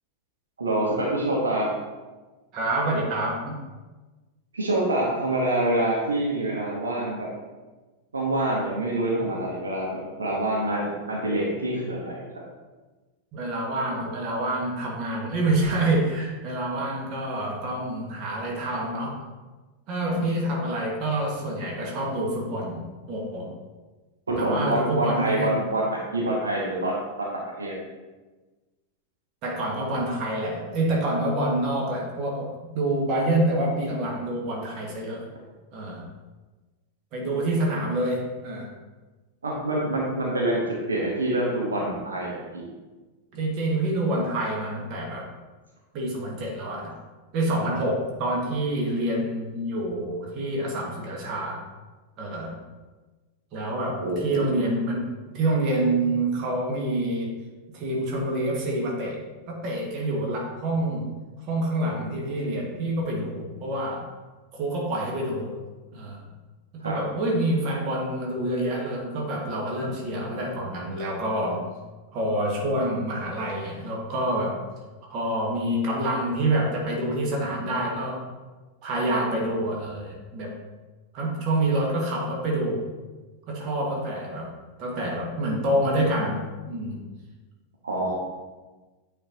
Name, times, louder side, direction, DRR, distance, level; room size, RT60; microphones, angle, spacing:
voice 1, 0.6-1.7 4.5-7.3 8.1-12.2 20.1-20.3 24.3-27.1 27.6-27.7 39.4-42.6 54.0-54.5 66.8-67.0 87.8-88.1, right 1 dB, 75° right, -3 dB, 1.0 m, -26 dB
voice 2, 2.5-3.6 13.3-19.2 19.9-22.8 23.1-23.5 24.4-25.5 29.4-35.3 35.7-36.1 37.1-38.7 43.3-45.3 45.9-47.0 47.3-51.6 52.2-52.6 53.5-55.0 55.3-57.3 57.7-61.1 61.4-64.1 64.5-65.6 65.9-66.2 66.8-71.7 72.1-74.6 75.1-78.2 78.8-80.6 81.1-82.8 83.5-84.5 84.8-87.0, right 1 dB, 40° right, -1 dB, 1.5 m, -27 dB
8.7 x 4.4 x 2.8 m, 1.2 s
figure-of-eight pair, 90°, 0 cm